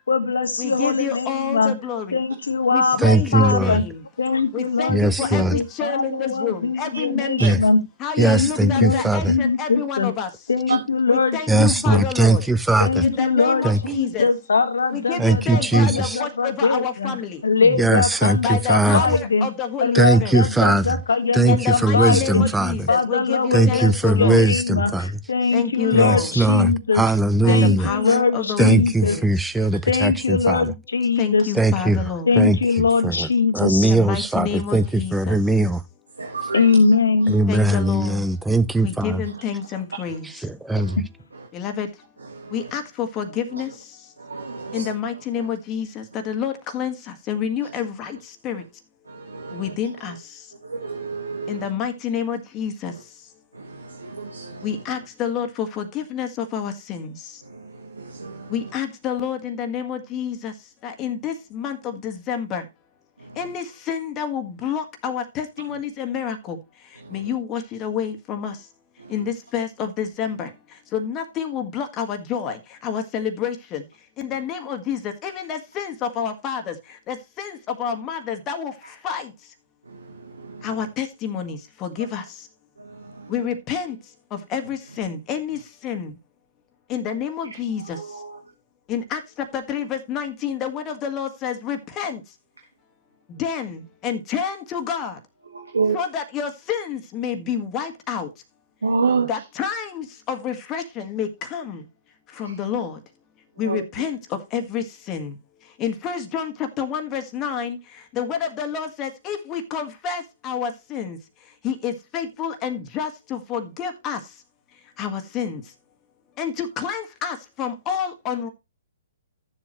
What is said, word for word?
We bless we give you all name. The glory. Thank you, we thank you, Lord. Thank we thank yes, you for Lord. Every soul in this room, every member. Yes, how you yes thank you, Father. Every one of us. Thank you, Lord. Thank yes, you, Lord. Father, thank Lord. you, Father. In the name thank of Jesus. We give thank you, Jesus. Watch over our family. Yes, thank you, Father. Thank you, Father. Thank you for wisdom, Father. Thank you for wisdom, Father. Thank you, yes, Lord. Hallelujah. Thank you for your shield of protection, Father. Thank you, Thank you. Thank you for our meals, Father. Thank you for every meal. Amen. Amen. Amen. Thank you, Father. We give him thanks and praise. Beloved, we ask for forgiveness in the mighty name of Jesus, that the Lord cleanse us and renew a right spirit within us. In the mighty name of Jesus, we ask the Lord for forgiveness of our sins. We ask the Lord in the name of Jesus that in this month of December, any sin that will block our testimonies and miracle, may you wash it away from us in this first of December. So nothing will block our joy, our celebration. In the name of Jesus, even the sins of our fathers, the sins of our mothers that will fight our testimonies, forgive us. We repent of every sin, any sin, in the name of Jesus. In Acts chapter three, verse nineteen, the word of the Lord says, repent then and turn to God, so that your sins may be wiped out, that times of refreshing may come from the Lord. We repent of every sin. In First John chapter one, verse nine, the word of the Lord says, if we confess our sins, he is faithful and just to forgive us our sins and to cleanse us from all unrighteousness.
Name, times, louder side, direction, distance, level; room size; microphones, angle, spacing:
voice 1, 0.1-1.7 2.1-3.8 4.2-7.8 8.2-10.1 10.5-12.4 12.8-17.2 17.4-19.5 19.8-22.5 22.9-27.0 27.5-29.2 29.9-31.5 32.3-33.9 36.5-37.3, left 4 dB, 75° left, 1.8 m, -21 dB
voice 2, 0.6-2.2 2.7-4.0 4.5-7.6 8.0-10.3 11.1-12.4 13.0-14.3 14.9-17.4 18.4-20.4 21.5-24.5 25.5-26.3 27.4-29.3 31.2-32.4 33.9-35.4 37.5-38.3 38.8-40.3 41.5-41.9 42.5-43.7 44.7-48.2 48.4-48.6 49.5-50.2 51.5-52.9 54.6-57.2 58.5-60.5 60.8-62.7 63.4-66.6 67.1-68.6 69.1-70.5 70.9-73.8 74.2-76.8 77.1-79.3 80.6-82.2 83.3-84.0 84.3-86.2 86.9-88.0 88.9-92.2 93.4-95.2 95.9-98.3 99.1-101.8 102.4-103.0 103.6-105.3 105.8-107.8 108.1-111.2 111.6-114.2 115.0-115.6 116.4-118.5, left 8 dB, 25° left, 1.7 m, -28 dB
voice 3, 3.0-3.8 4.9-5.5 7.4-7.6 8.2-9.4 11.5-13.1 13.6-13.8 15.2-16.2 17.6-19.0 19.9-20.9 21.3-22.9 23.5-25.1 25.9-27.9 28.6-30.7 31.5-32.1 32.4-32.6 33.0-33.3 33.5-35.8 37.3-39.2 40.2-41.0, right 2 dB, 5° right, 0.6 m, -19 dB
voice 4, 36.2-36.8 40.7-41.0 42.3-42.7 44.2-44.9 49.1-49.7 50.6-51.7 53.5-54.5 57.5-58.5 63.2-63.4 67.0-67.2 69.0-69.1 79.9-80.7 82.8-83.3 87.9-88.4 95.5-96.0 98.8-99.3 103.6-103.8, right 4 dB, 80° right, 1.6 m, -29 dB
12.5 x 7.4 x 3.0 m
figure-of-eight pair, 125°, 0 cm